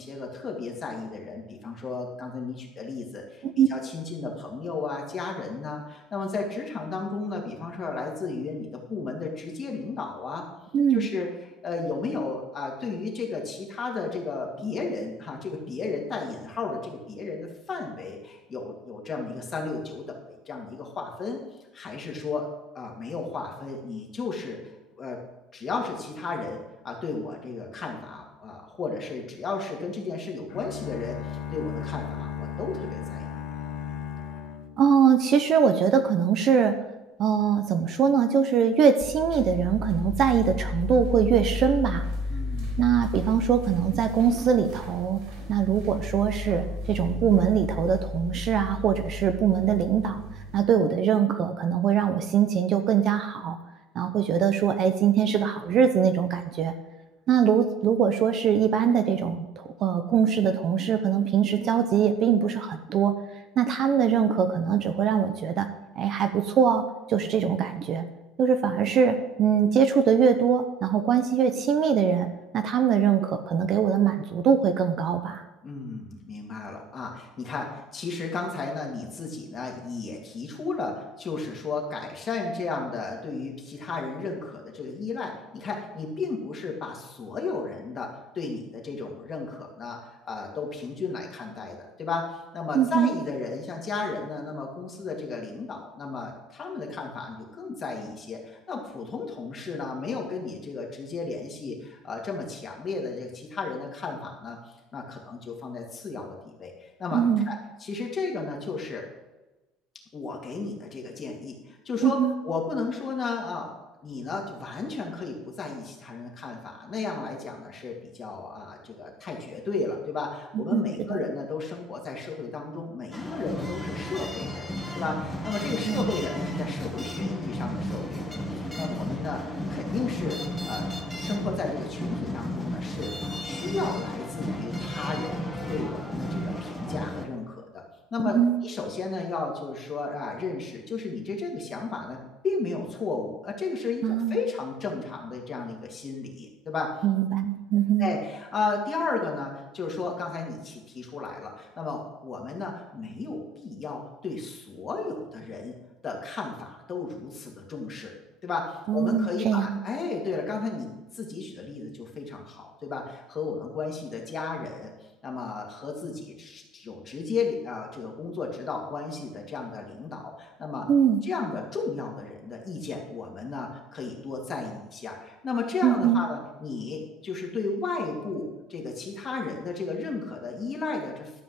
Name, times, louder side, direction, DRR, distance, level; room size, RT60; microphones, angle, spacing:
voice 1, 0.0-10.4 10.9-11.3 11.6-21.4 21.7-22.5 22.7-24.6 25.0-25.2 25.5-26.6 26.8-33.4 42.3-42.8 75.6-104.6 104.9-109.0 110.1-113.7 114.0-130.4 130.7-130.9 131.2-137.8 138.1-142.2 142.4-147.0 148.0-155.8 156.0-158.1 158.4-164.9 165.2-170.9 171.2-181.4, left 4 dB, 30° left, 0 dB, 2.3 m, -34 dB
voice 2, 10.7-11.1 34.8-36.8 37.2-42.1 42.8-45.2 45.5-50.2 50.5-53.6 53.9-56.7 57.3-63.1 63.6-65.7 66.0-66.8 67.1-68.1 68.4-75.4 92.7-93.1 107.1-107.5 112.0-112.3 120.5-120.8 121.1-121.2 125.8-126.0 138.3-138.6 144.0-144.4 147.0-148.1 158.9-159.8 170.9-171.2 175.8-176.2, right 7 dB, 45° right, 8 dB, 0.8 m, -23 dB
sound 1, 30.5-35.5, left 8 dB, 55° left, 1.0 m, -36 dB
sound 2, 39.0-50.6, left 2 dB, 70° right, 4.3 m, -33 dB
football party people in the streets, 123.1-137.3, equal, 5° left, 1.5 m, -33 dB
12.5 x 5.1 x 7.9 m, 1.1 s
cardioid pair, 150°, 0 cm